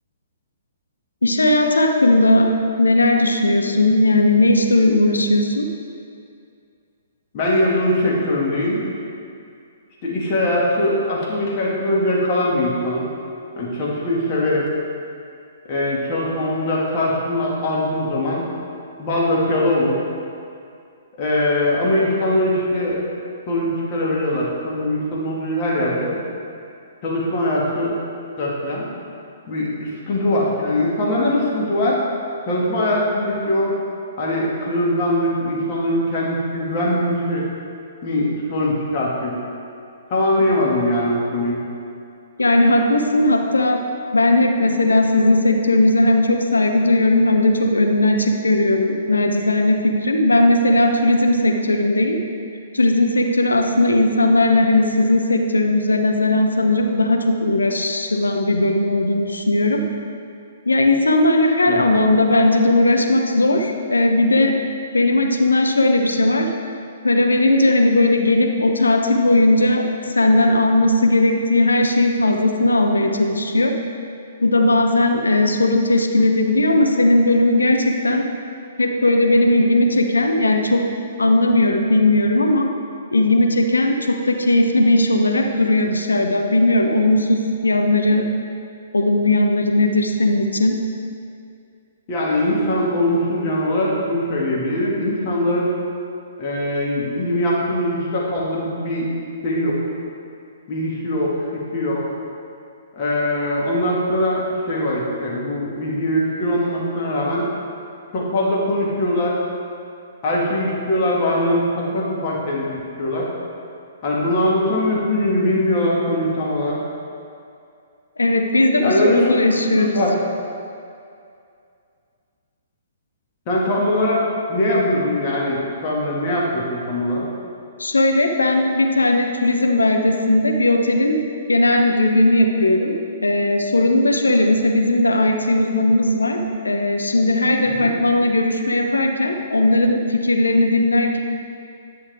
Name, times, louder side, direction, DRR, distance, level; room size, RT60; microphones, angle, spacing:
voice 1, 1.2-2.5 2.8-5.7 42.4-43.8 44.1-52.2 52.7-59.8 60.6-64.6 64.9-66.5 67.0-69.8 70.1-73.7 74.4-78.3 78.8-80.8 81.2-82.7 83.1-88.3 88.9-90.8 118.2-120.0 127.8-136.4 136.6-141.2, left 1 dB, 80° left, 3 dB, 0.8 m, -17 dB
voice 2, 7.3-8.9 10.0-13.1 13.6-14.7 15.7-18.5 19.0-20.0 21.2-23.1 23.5-26.2 27.0-28.0 28.4-28.9 29.5-32.0 32.5-33.7 34.2-37.5 38.0-39.4 40.1-41.6 61.7-61.9 92.1-95.7 96.4-99.1 99.4-99.8 100.7-102.1 102.9-107.5 108.1-109.4 110.2-113.3 114.0-116.8 118.8-119.3 119.7-120.2 123.5-127.3 137.6-137.9, left 1 dB, 40° left, -5 dB, 2.1 m, -21 dB
10.5 x 6.4 x 3.5 m, 2.4 s
figure-of-eight pair, 125°, 0 cm